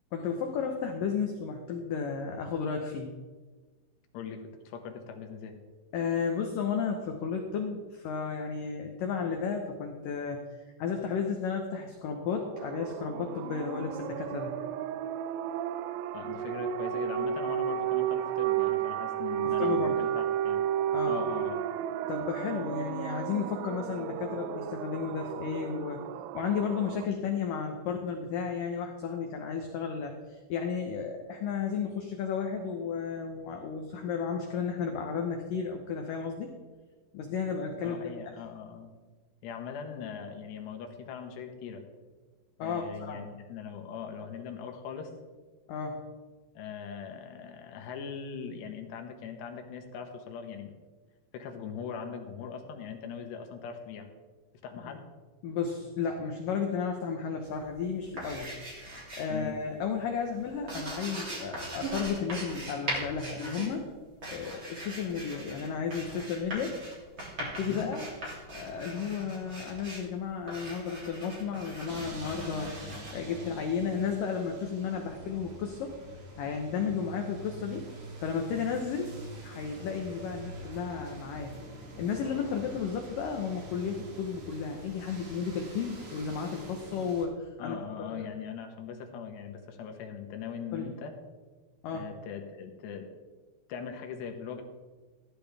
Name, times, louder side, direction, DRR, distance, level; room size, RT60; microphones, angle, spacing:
voice 1, 0.1-3.1 5.9-14.5 19.4-20.0 20.9-21.2 22.1-26.0 26.3-36.5 37.1-38.1 42.6-43.2 45.7-46.0 55.4-58.5 59.1-63.9 64.3-66.8 67.4-68.1 68.5-75.9 76.4-77.9 78.2-79.2 79.4-81.5 82.0-88.3 90.7-90.9 91.8-92.1, left 6 dB, 90° left, 3 dB, 1.9 m, -33 dB
voice 2, 4.1-5.6 16.1-20.6 21.1-21.6 37.8-38.9 39.4-41.8 42.6-45.1 46.5-50.7 51.3-54.1 54.6-55.0 59.3-59.5 67.7-67.9 87.6-91.2 91.9-93.1 93.7-94.6, left 7 dB, 75° left, 4 dB, 3.2 m, -40 dB
sound 1, 12.3-27.1, right 10 dB, 85° right, 2.9 m, -32 dB
sound 2, 57.4-59.5 59.7-73.2, right 1 dB, 30° right, 3.0 m, -40 dB
sound 3, 71.9-87.3, right 1 dB, 45° right, 2.5 m, -45 dB
14.5 x 12.0 x 3.4 m, 1.4 s
omnidirectional pair, 5.4 m